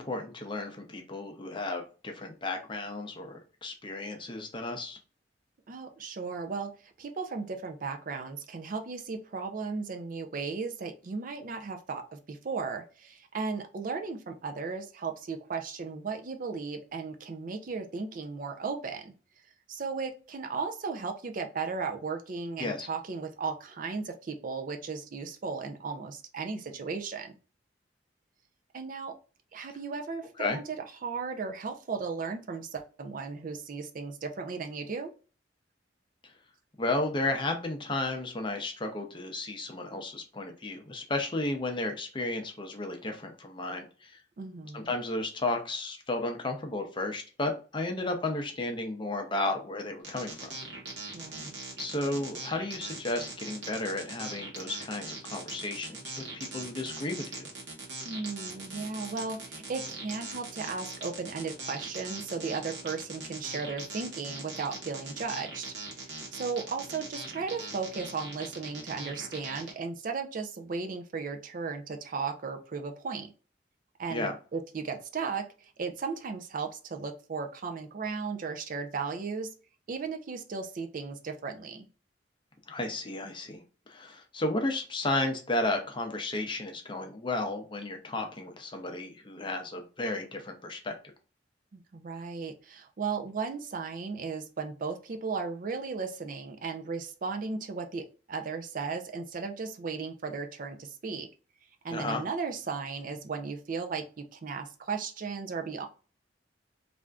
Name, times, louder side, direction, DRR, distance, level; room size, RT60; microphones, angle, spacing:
voice 1, 0.0-5.0 22.6-22.9 30.4-30.6 36.8-44.1 44.7-50.5 51.8-57.5 74.1-74.3 82.7-90.9 101.9-102.2, left 2 dB, 25° left, 4 dB, 0.6 m, -33 dB
voice 2, 5.7-19.1 19.7-27.4 28.7-29.2 29.5-35.1 44.4-44.9 51.1-51.6 58.0-65.7 66.0-73.3 74.0-79.5 79.9-81.9 91.7-101.3 101.8-105.8, right 4 dB, 45° right, 5 dB, 0.4 m, -36 dB
sound 1, 50.0-69.7, right 3 dB, 70° right, 1.0 m, -41 dB
3.3 x 2.5 x 2.3 m, 0.36 s
head